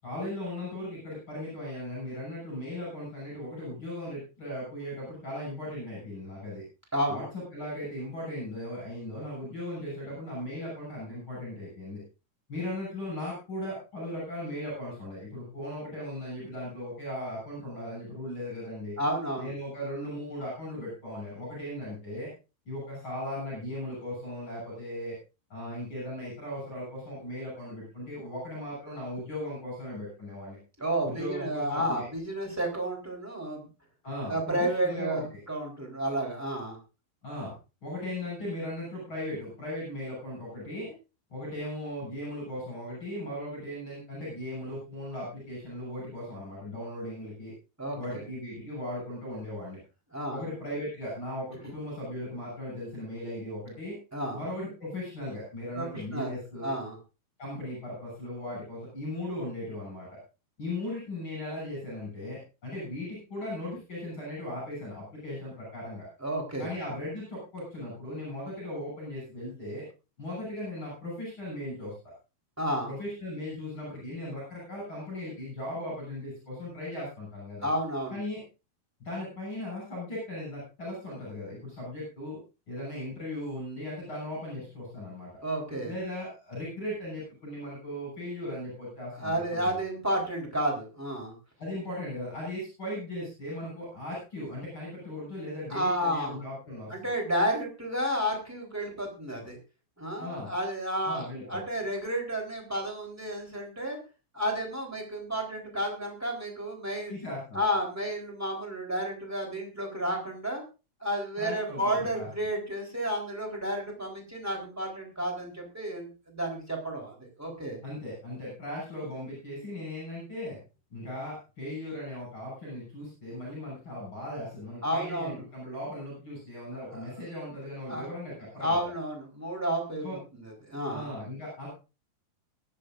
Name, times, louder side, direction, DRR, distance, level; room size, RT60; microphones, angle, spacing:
voice 1, 0.0-6.6 7.1-7.2 7.5-12.0 12.5-19.0 19.4-22.3 22.7-25.2 25.5-30.6 31.0-32.1 34.0-35.4 37.2-37.5 37.8-40.9 41.3-47.5 48.0-49.8 50.3-54.0 54.3-56.7 57.4-60.2 60.6-66.1 66.6-69.8 70.2-71.9 72.9-77.7 78.1-78.4 79.0-82.4 82.7-85.3 85.8-89.8 91.6-97.1 100.2-100.5 101.1-101.7 107.1-107.6 111.4-112.3 117.8-120.6 120.9-128.9 130.0-130.2 130.9-131.7, left 1 dB, 30° left, -5 dB, 7.5 m, -37 dB
voice 2, 6.9-7.2 19.0-19.5 30.8-33.7 34.2-36.8 47.8-48.2 50.1-50.4 54.1-54.4 55.7-56.3 56.6-57.0 66.2-66.7 72.6-72.9 77.6-78.2 85.4-85.9 89.1-91.3 95.7-96.4 96.9-99.6 100.0-104.0 104.3-107.1 107.5-110.6 111.0-117.8 124.8-125.4 126.7-127.0 127.9-128.1 128.6-131.1, equal, 5° right, 0 dB, 3.3 m, -31 dB
23.5 x 11.0 x 2.6 m, 0.31 s
omnidirectional pair, 4.7 m